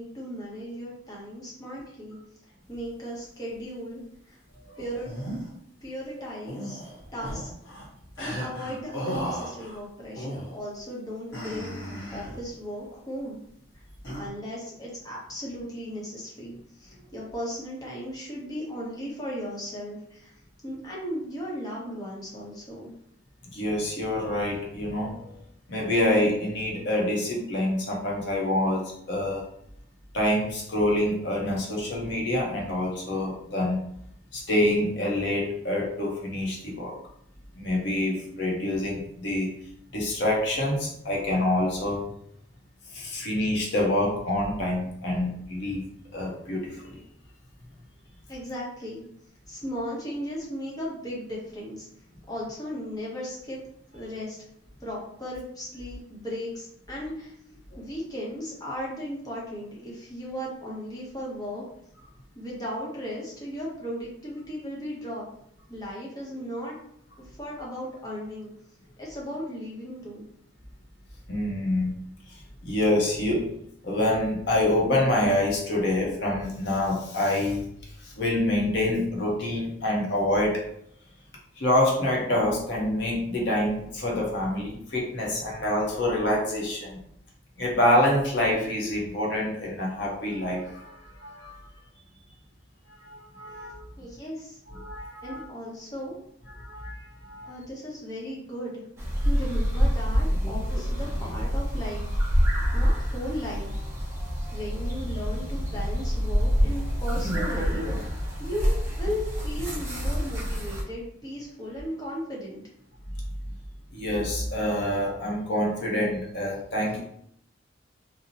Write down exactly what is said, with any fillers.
to manage your time smartly, make a schedule, prior- prioritize tasks, and avoid the unnecessary work pressure. Also, don't bring office work home unless it's absolutely necessary. Your personal time should be only for yourself mm, and your loved ones also. Yes, you're right. You know, maybe I need a discipline. Sometimes I was uh, time scrolling on a social media and also then staying uh, late uh, to finish the work. Maybe if reducing the distractions, I can also finish the work on time and leave uh, beautifully. Exactly. Small changes make a big difference. Also, never skip rest. Proper sleep breaks and weekends are the important. If you are only for work without rest, your productivity will be dropped. Life is not for about earning, it's about living too. Hmm. Yes, you. When I open my eyes today, from now I will maintain routine and avoid last night task and make the time for the family, fitness, and also relaxation. A balanced life is important in a happy life. Yes, and also uh, this is very good. And remember that office is a part of life, not whole life. When you learn to balance work and personal life, you will feel more motivated, peaceful, and confident. Yes, uh, I'm confident. Uh, thank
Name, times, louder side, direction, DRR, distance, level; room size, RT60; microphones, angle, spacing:
voice 1, 0.0-2.2 2.7-4.0 4.3-4.4 4.8-5.4 5.8-6.8 7.1-7.5 8.2-13.4 13.7-13.8 14.1-20.3 20.6-22.9 48.3-49.0 49.5-51.9 52.3-53.6 53.9-54.4 54.8-57.3 57.8-61.6 62.3-65.3 65.7-66.8 67.3-68.5 69.0-70.3 94.0-94.6 95.2-96.1 97.4-98.8 99.2-102.1 102.7-103.7 104.5-107.8 108.4-112.6, equal, 20° left, -4 dB, 0.7 m, -36 dB
sound 1, 4.8-5.5 6.5-7.9 8.2-9.8 10.1-10.5 11.3-12.4 14.0-14.3, equal, 85° left, 1.2 m, -35 dB
voice 2, 23.5-25.2 25.7-29.4 30.1-33.8 34.3-36.9 37.6-39.5 39.9-42.1 42.9-45.8 46.1-47.0 71.3-71.9 72.6-73.5 73.8-77.7 78.0-80.6 81.6-87.0 87.6-91.6 93.0-93.8 94.7-95.4 96.5-97.0 97.2-97.5 113.9-117.0, left 1 dB, 60° left, -2 dB, 0.7 m, -26 dB
sound 2, 99.0-110.8, equal, 15° right, 0.5 m, -26 dB
2.8 x 2.0 x 2.7 m, 0.71 s
head